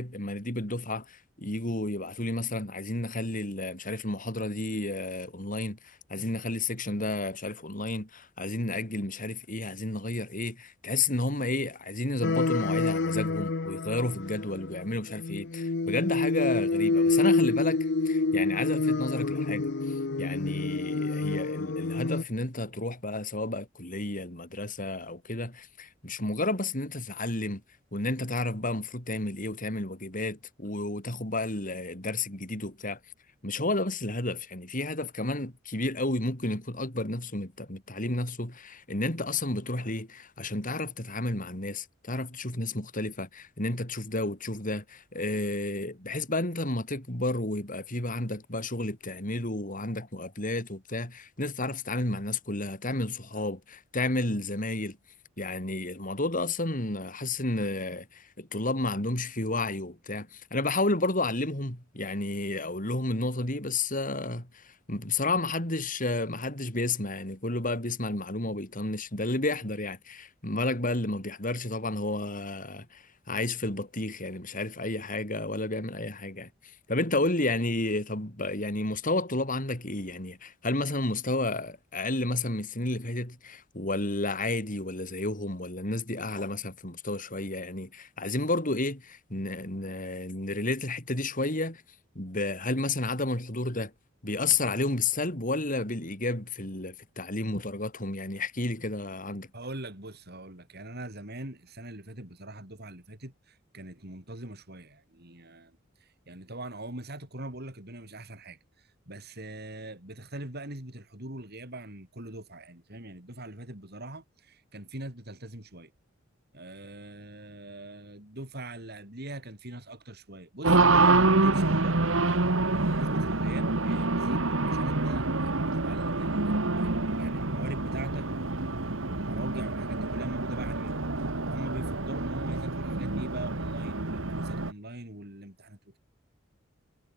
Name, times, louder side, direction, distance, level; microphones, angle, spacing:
voice 1, 0.0-27.6 27.9-33.0 33.4-55.0 55.4-76.5 76.9-91.8 92.1-93.9 94.2-99.5, left 2 dB, 45° left, 6.0 m, -31 dB
sound 1, 12.2-14.9 15.2-22.2, left 3 dB, 60° left, 0.8 m, -27 dB
voice 2, 99.5-105.7 106.0-108.6 109.1-115.9 116.5-122.0 122.3-128.7 129.1-131.0 131.5-136.0, right 1 dB, 55° right, 7.4 m, -41 dB
Race car auto racing, 120.6-134.7, right 3 dB, 80° right, 1.9 m, -27 dB
head